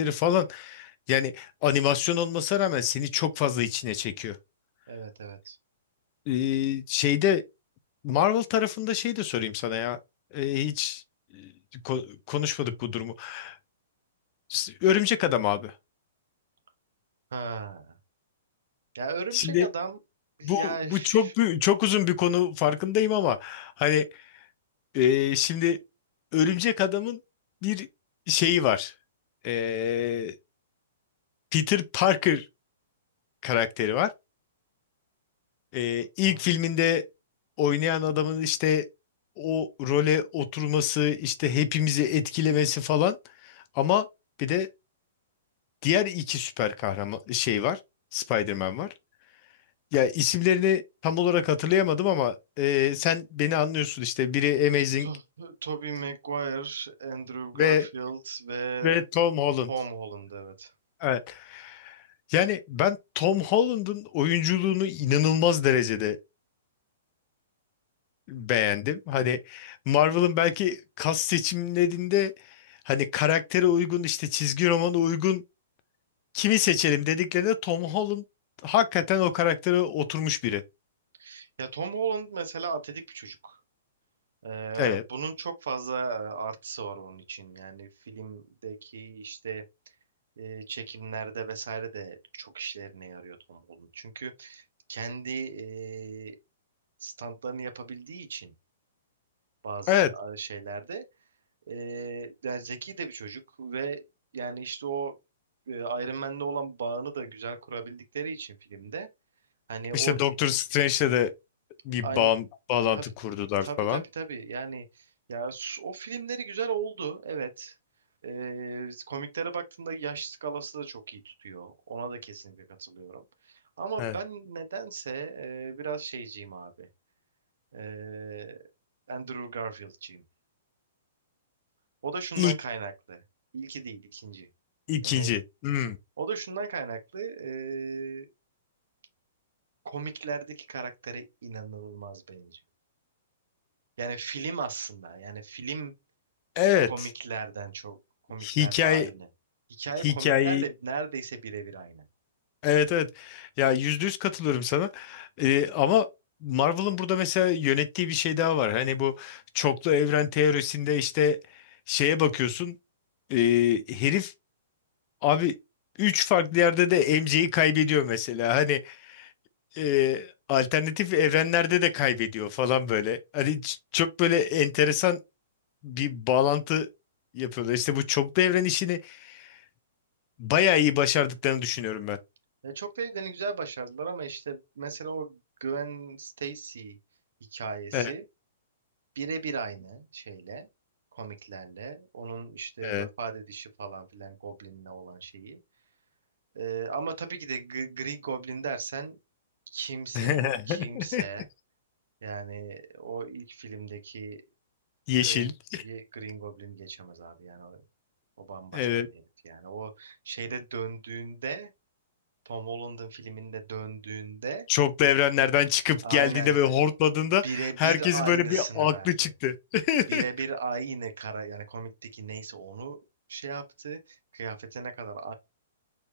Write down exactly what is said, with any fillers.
falan yani animasyon olmasına rağmen seni çok fazla içine çekiyor. Evet evet. Ee, şeyde Marvel tarafında şey de sorayım sana ya. Ee, hiç e, ko- konuşmadık bu durumu. S- Örümcek Adam abi. Ha. Ya Örümcek Şimdi Adam bu ya bu çok ş- bir- çok uzun bir konu farkındayım ama hani e, şimdi Örümcek Adam'ın bir şeyi var. Ee, Peter Parker karakteri var. Ee, ilk filminde oynayan adamın işte o role oturması, işte hepimizi etkilemesi falan. Ama bir de diğer iki süper kahraman şey var. Spider-Man var. Ya isimlerini tam olarak hatırlayamadım ama e, sen beni anlıyorsun işte. Biri Amazing To- Tobey Maguire, Andrew ve Garfield ve ve Tom Holland. Tom Holland, evet. Evet. Yani ben Tom Holland'ın oyunculuğunu inanılmaz derecede beğendim. Hani Marvel'ın belki kas seçimlerinde hani karaktere uygun işte çizgi romana uygun kimi seçelim dediklerinde Tom Holland hakikaten o karaktere oturmuş biri. Ya Tom Holland mesela atletik bir çocuk. Ee, Evet. Bunun çok fazla e, artısı var onun için. Yani filmdeki işte e, çekimlerde vesaire de çok işlerine yarıyor Tom Holland. Çünkü kendi e, standlarını yapabildiği için bazı Evet. e, şeylerde e, yani zeki de bir çocuk ve yani işte o e, Iron Man'le olan bağını da güzel kurabildikleri için filmde hani İşte o Doctor Strange'le de bir aynı bağ, bağlantı tabii kurdular tabii falan. tabii tabii yani ya s- o filmleri güzel oldu, evet. Ee, komiklere baktığımda yaş skalası da çok iyi tutuyor. Ona da kesinlikle katılıyorum. Ama Evet. ben nedense e, biraz şeyciyim abi. Ee, Andrew Garfield'ciyim. O da şundan İlk kaynaklı. İlki değil, ikinci. Yani ikinci. Hmm. o da şundan kaynaklı. ee, komiklerdeki karaktere inanılmaz benziyor. Yani film aslında. Yani film Evet. komiklerden çok komiklerde Hikaye aynı. Hikaye hikaye komiklerle neredeyse birebir aynı. evet, evet. Ya yüzde yüz katılıyorum sana. Ee, ama Marvel'ın burada mesela yönettiği bir şey daha var. Hani bu çoklu evren teorisinde işte şeye bakıyorsun. ee, herif abi üç farklı yerde de M J'yi kaybediyor mesela. Hani ee, alternatif evrenlerde de kaybediyor falan böyle. Hani ç- çok böyle enteresan bir bağlantı yapıyorlar. İşte bu çoklu evren işini bayağı iyi başardıklarını düşünüyorum ben. E, çok da evlerini güzel başardılar ama işte mesela o Gwen Stacy Evet. hikayesi birebir aynı şeyle, komiklerle. Onun işte Evet. vefat edişi falan filan Goblin'le olan şeyi. E, ama tabii ki de G- Green Goblin dersen kimse kimse yani o ilk filmdeki Green, Yeşil. Green Goblin geçemez abi yani o, o bambaşka Evet. bir herif yani o şeyde döndüğünde Tom Holland'ın filminde döndüğünde Çoklu evrenlerden çıkıp geldiğinde aynen ve hortladığında birebir herkesin böyle bir aynısını aklı verdi. çıktı. Birebir aynı kara yani komikteki neyse onu şey yaptı. Kıyafete ne kadar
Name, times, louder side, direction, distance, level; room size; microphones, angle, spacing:
voice 1, 0.0-4.4 6.3-7.4 8.0-10.0 10.3-11.0 11.3-11.5 11.8-13.6 14.5-15.7 19.3-19.7 20.4-24.1 24.9-25.8 26.3-27.2 27.6-27.9 28.3-28.9 29.4-30.3 31.5-32.4 33.4-34.1 35.7-37.0 37.6-38.8 39.4-43.2 43.8-44.1 44.4-44.7 45.8-47.8 48.1-48.9 49.9-55.1 57.6-57.9 58.8-59.7 61.0-62.0 62.3-66.2 68.3-72.3 72.9-75.4 76.3-78.2 78.6-80.6 84.8-85.0 99.9-100.1 109.9-111.3 111.9-114.0 124.0-124.1 132.4-132.5 134.9-136.0 146.6-147.1 148.4-149.1 150.0-150.6 152.6-156.1 156.4-161.4 161.9-162.7 163.3-164.3 165.2-165.5 166.0-169.3 169.7-175.2 175.8-176.9 177.3-179.5 180.4-182.2 187.9-188.1 192.8-193.1 200.2-201.2 205.1-205.8 208.7-209.1 214.7-220.2, left 10 dB, 25° left, 0.4 m, -25 dB
voice 2, 4.9-5.6 17.3-17.9 18.9-20.0 20.4-21.3 36.2-36.4 55.0-58.9 59.7-60.7 81.2-83.6 84.4-89.6 90.4-94.6 94.9-96.4 97.0-98.5 99.6-101.0 101.7-104.0 104.3-105.1 105.7-109.1 109.7-110.2 112.0-112.3 112.9-113.0 113.6-114.8 115.3-117.7 118.2-123.2 123.5-126.9 127.7-128.6 129.1-130.2 132.0-133.2 133.5-134.5 135.0-135.3 136.2-138.2 139.8-142.6 144.0-145.9 146.9-148.0 148.3-149.3 149.7-152.0 182.6-187.0 187.5-188.2 189.1-190.7 191.1-195.6 196.5-199.2 199.7-201.4 202.2-204.4 205.2-205.5 205.8-207.8 208.4-211.7 212.4-214.7 216.0-216.6 217.4-219.3 220.1-223.0 223.3-225.3, right 5 dB, 80° right, 1.2 m, -36 dB
4.3 x 3.4 x 3.2 m
hypercardioid pair, 175°, 0 cm